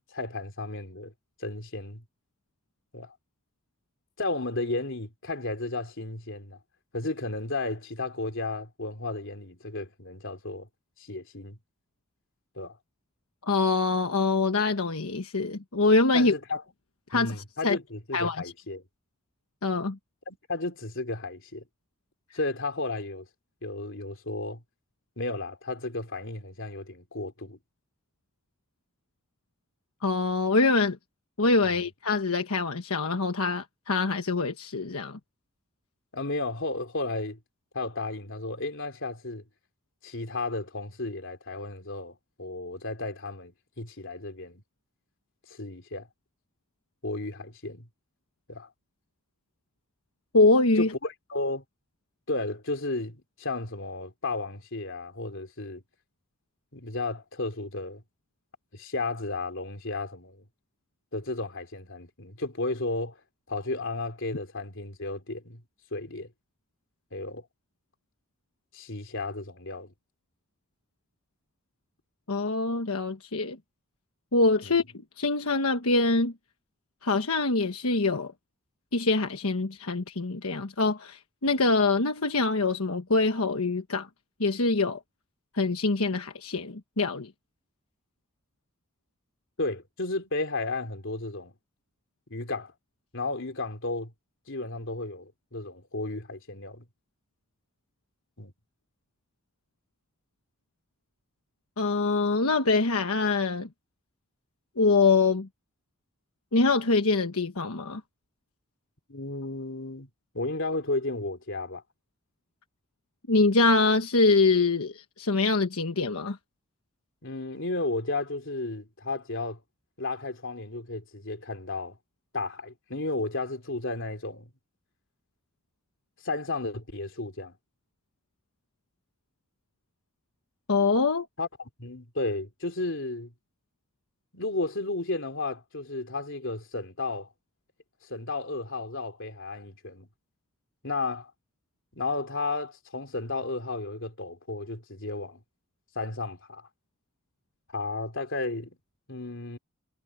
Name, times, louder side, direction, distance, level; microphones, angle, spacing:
voice 1, 0.1-1.1 1.4-2.0 2.9-3.1 4.2-6.6 6.9-10.7 11.0-11.6 12.5-12.8 16.1-16.6 17.1-18.8 20.3-21.6 22.3-23.3 23.6-24.6 25.2-27.6 36.1-37.4 37.7-39.4 40.0-44.6 45.5-46.1 47.0-47.9 48.5-48.7 50.8-51.6 52.3-55.8 56.7-58.0 58.7-60.4 61.1-63.2 63.5-65.6 65.9-66.3 67.1-67.5 68.7-69.9 74.6-74.7 89.6-91.5 92.3-92.7 93.1-94.1 94.5-96.8 98.4-98.5 109.1-110.1 110.3-111.8 117.2-119.6 120.0-122.0 122.3-124.5 126.2-127.5 131.4-133.3 134.3-137.3 138.0-140.1 140.8-141.3 141.9-145.4 145.9-146.7 147.7-148.8 149.1-149.6, left 2 dB, 60° left, 3.4 m, -33 dB
voice 2, 13.4-16.3 17.1-17.4 17.6-17.8 18.1-18.4 19.6-20.0 30.0-31.0 31.4-35.2 50.3-50.9 72.3-73.6 74.3-74.8 75.2-76.3 77.0-78.3 78.9-84.1 84.4-85.0 85.5-87.3 101.8-103.7 104.8-105.5 106.5-108.0 113.3-116.4 130.7-131.3, left 3 dB, 85° left, 1.3 m, -24 dB
head